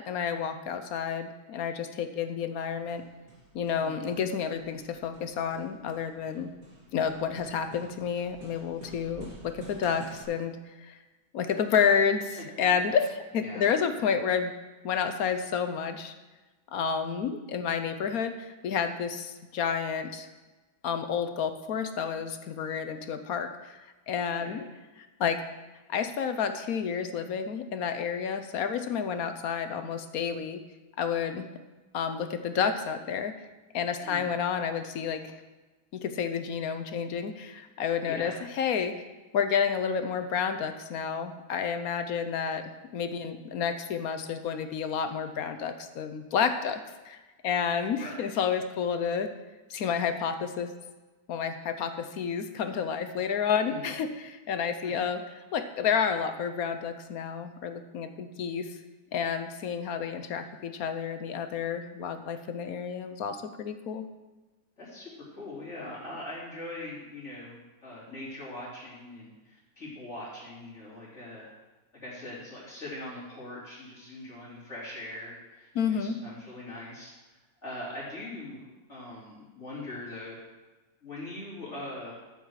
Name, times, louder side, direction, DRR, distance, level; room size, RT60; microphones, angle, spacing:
voice 1, 0.1-3.0 3.5-6.5 6.9-11.0 11.3-14.5 14.8-16.1 16.7-20.3 20.8-23.8 24.1-24.6 25.2-25.4 25.9-30.6 31.0-31.5 31.9-33.3 33.7-35.4 35.9-38.9 39.3-47.2 47.4-49.3 49.7-50.7 51.3-55.2 55.5-58.7 59.1-64.0 75.7-76.2, left 7 dB, 65° left, 9 dB, 1.1 m, -30 dB
Hammer, 2.7-10.2, right 3 dB, 55° right, 2.4 m, -50 dB
voice 2, 38.0-38.4 48.0-48.3 53.6-53.9 54.8-54.9 64.8-71.5 71.9-77.1 77.6-80.4 81.0-82.1, left 1 dB, 40° left, -7 dB, 3.8 m, -41 dB
12.5 x 7.3 x 4.7 m, 1.2 s
omnidirectional pair, 1.8 m